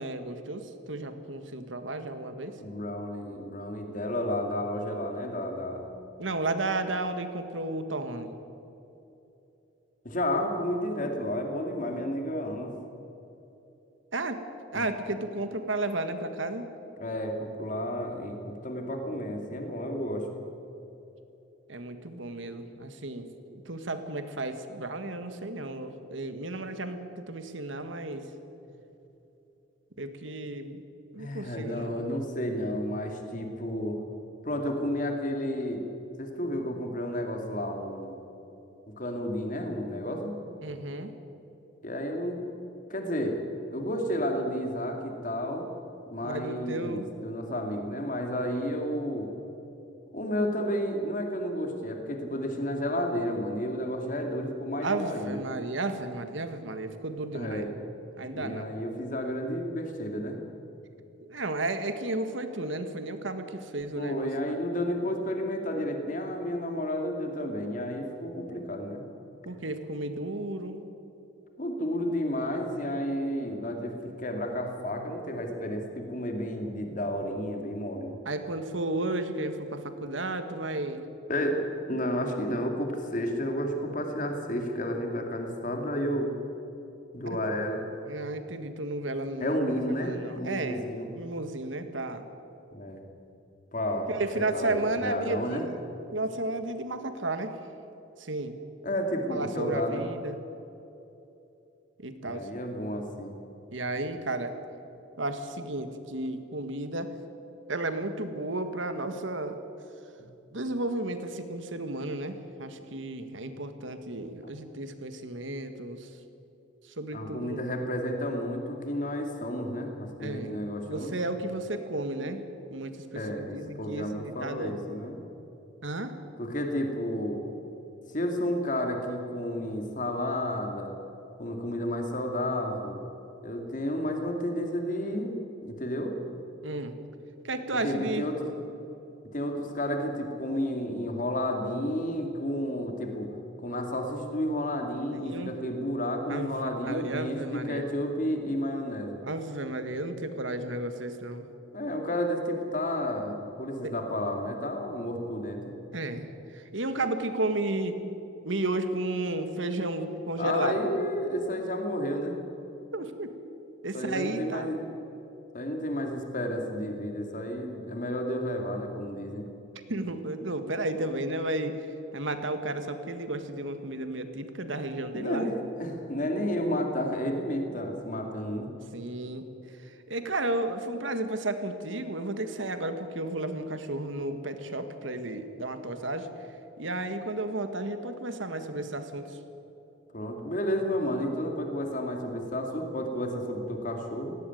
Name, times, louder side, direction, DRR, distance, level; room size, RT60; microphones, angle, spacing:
voice 1, 0.0-2.5 6.2-8.3 14.1-14.4 14.7-16.7 21.7-28.3 30.0-30.8 31.1-32.0 40.6-41.1 46.2-47.1 54.8-57.7 58.2-58.7 61.2-64.5 69.5-70.8 78.3-81.1 87.3-87.4 88.1-89.6 90.0-92.2 94.1-97.5 98.2-98.6 99.3-100.4 102.0-102.5 103.7-104.6 105.2-107.1 107.7-109.6 110.5-116.1 116.9-117.6 120.2-120.6 120.9-122.4 122.7-124.8 125.8-126.2 136.6-137.0 137.4-138.3 145.1-145.6 146.3-147.9 149.2-151.5 153.8-154.0 155.9-158.0 158.4-160.7 162.9-163.3 163.8-164.7 169.9-175.5 178.9-179.5 179.8-186.3 186.8-189.4, right 2 dB, 80° right, 9 dB, 1.7 m, -33 dB
voice 2, 2.6-5.8 10.0-12.7 14.7-14.9 17.0-20.4 31.2-34.0 34.4-35.8 36.2-38.1 39.0-40.3 41.8-42.4 42.9-43.4 43.7-45.7 46.1-49.3 50.1-55.4 57.3-57.7 58.3-60.4 63.9-69.0 71.6-78.2 81.3-81.6 81.9-86.3 87.1-87.8 89.4-91.1 92.7-93.0 93.7-94.1 94.3-95.6 98.8-100.0 102.2-103.4 110.2-110.3 117.1-121.1 123.1-125.2 126.4-127.4 128.1-130.9 131.4-133.0 133.4-135.3 135.6-136.1 137.8-138.5 139.3-143.3 143.6-149.2 151.7-155.7 160.4-162.4 163.9-164.8 165.5-169.5 175.1-178.7 190.1-194.4, equal, 40° left, 4 dB, 2.5 m, -31 dB
18.0 x 17.0 x 9.3 m, 2.9 s
head